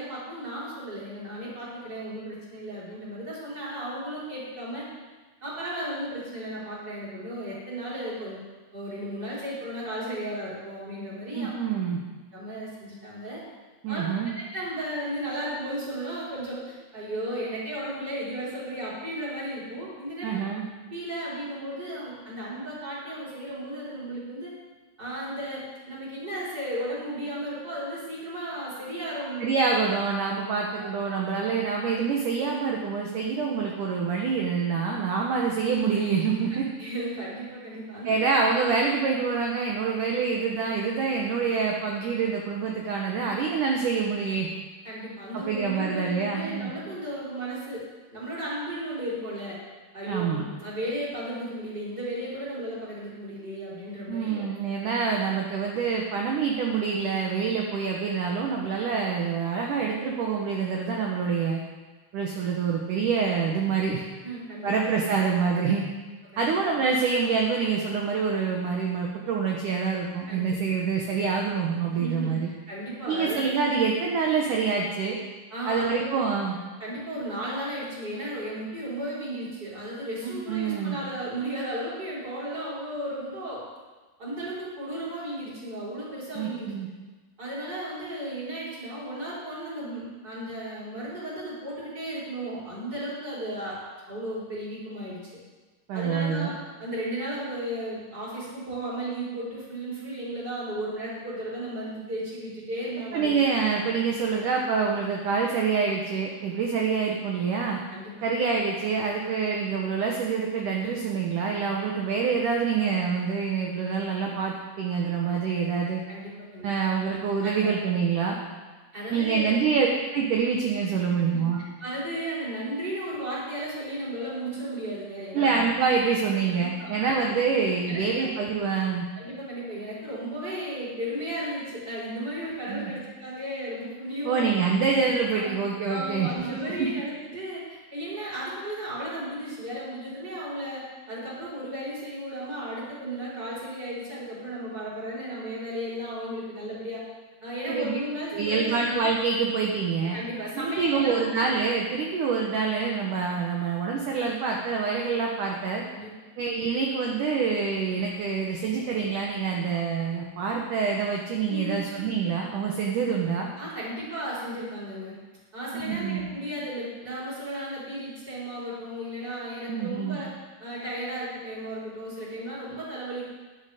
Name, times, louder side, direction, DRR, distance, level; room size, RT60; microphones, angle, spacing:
voice 1, 0.0-4.9 5.4-8.4 8.7-11.5 12.3-13.4 13.9-14.0 14.3-20.4 20.9-24.5 25.0-29.4 30.8-30.9 36.8-38.1 44.8-47.8 48.1-49.6 49.9-54.5 64.2-64.9 66.3-66.8 70.3-70.5 71.9-73.5 75.5-76.1 76.8-83.6 84.2-86.7 87.4-93.8 94.1-95.2 95.9-96.5 96.8-103.4 107.9-108.3 116.1-116.7 117.4-117.8 118.9-119.6 121.3-125.6 126.6-126.9 127.8-128.3 129.1-134.6 135.3-135.6 135.9-147.0 147.4-148.7 150.1-151.2 155.8-156.1 161.5-161.8 163.6-165.2 165.5-170.3 170.6-173.2, right 1 dB, 20° right, -8 dB, 4.8 m, -34 dB
voice 2, 11.3-12.0 13.8-14.3 20.2-20.7 29.4-36.7 38.1-44.5 45.3-46.7 50.1-50.5 54.1-61.6 62.1-64.0 64.6-65.8 66.4-72.5 73.1-75.2 75.7-76.6 80.2-81.0 86.4-86.9 95.9-96.5 103.1-107.8 108.2-116.0 116.6-118.4 119.1-119.9 120.1-121.6 125.3-129.1 132.7-132.9 134.3-136.9 147.7-148.0 148.3-150.2 150.6-155.8 156.4-163.5 165.7-166.3 169.7-170.2, right 5 dB, 85° right, 0 dB, 1.8 m, -26 dB
12.0 x 11.0 x 5.0 m, 1.3 s
omnidirectional pair, 5.3 m